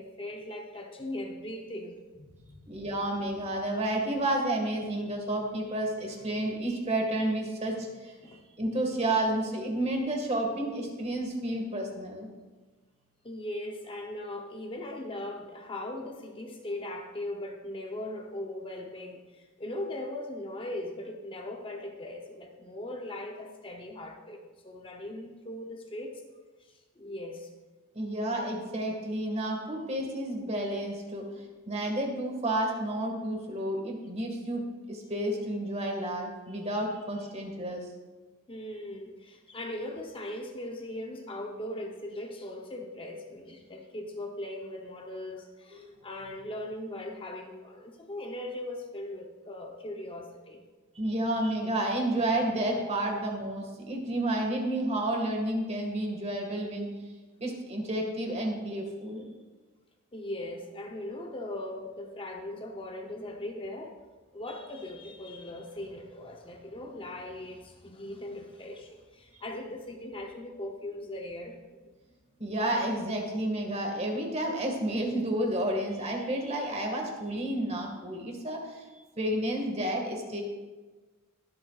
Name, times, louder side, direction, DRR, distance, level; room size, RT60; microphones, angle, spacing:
voice 1, 0.0-2.7 8.2-8.4 13.2-26.2 26.7-27.5 38.5-50.7 60.1-64.0 64.3-71.8, left 1 dB, 25° left, 2 dB, 0.8 m, -39 dB
voice 2, 2.7-8.1 8.6-12.3 27.9-37.8 45.7-45.8 51.0-56.9 57.4-59.3 72.4-78.8 79.2-80.4, right 1 dB, 30° right, 1 dB, 1.8 m, -31 dB
21.5 x 7.7 x 2.4 m, 1.3 s
head